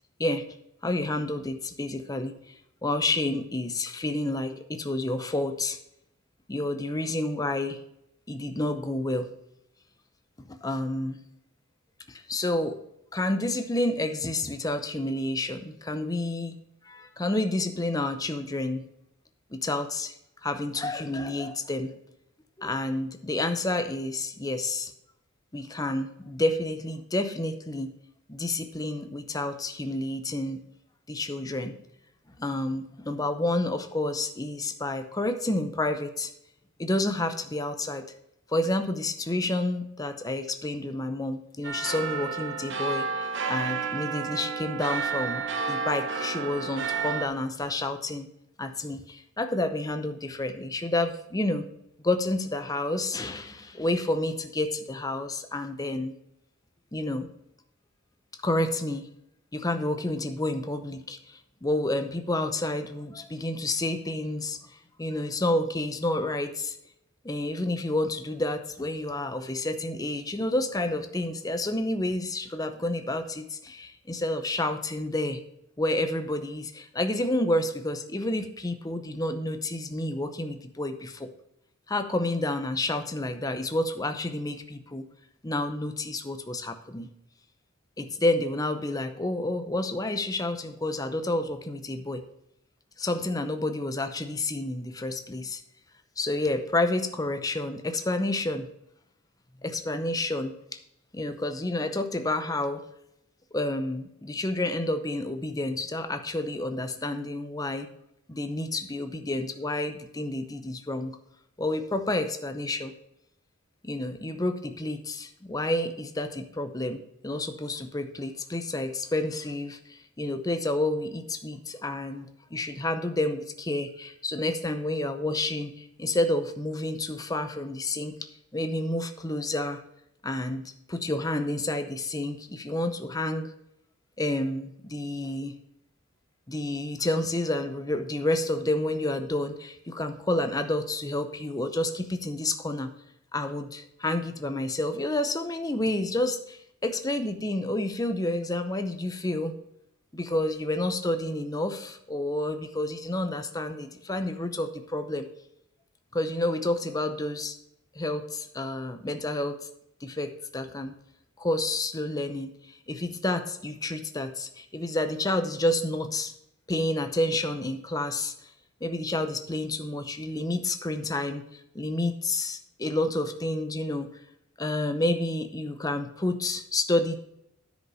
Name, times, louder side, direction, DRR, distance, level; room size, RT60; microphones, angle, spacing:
voice 1, 0.8-2.5 2.8-5.8 6.5-7.8 8.3-9.3 10.4-11.2 12.1-12.8 13.1-16.6 16.8-18.9 19.5-20.1 20.4-22.0 22.6-24.9 25.5-27.9 28.3-30.6 31.1-31.8 32.4-36.3 36.8-38.1 38.5-48.3 48.6-51.7 52.0-56.1 56.9-57.3 58.4-59.1 59.5-66.8 67.2-75.4 75.8-81.3 81.9-85.1 85.4-87.1 88.0-92.2 93.0-95.6 96.2-98.7 99.6-100.5 101.1-102.8 103.5-107.9 108.3-111.2 111.6-112.9 113.8-128.2 128.5-129.8 130.2-133.5 134.2-135.6 136.5-142.9 143.3-149.5 150.1-155.3 156.1-157.6 157.9-159.6 160.0-160.9 161.4-166.3 166.7-168.5 168.8-174.1 174.6-177.2, left 1 dB, 15° left, 8 dB, 0.7 m, -29 dB
sound 1, 41.6-47.3, right 5 dB, 60° right, 0.9 m, -31 dB
9.7 x 5.2 x 6.3 m, 0.78 s
head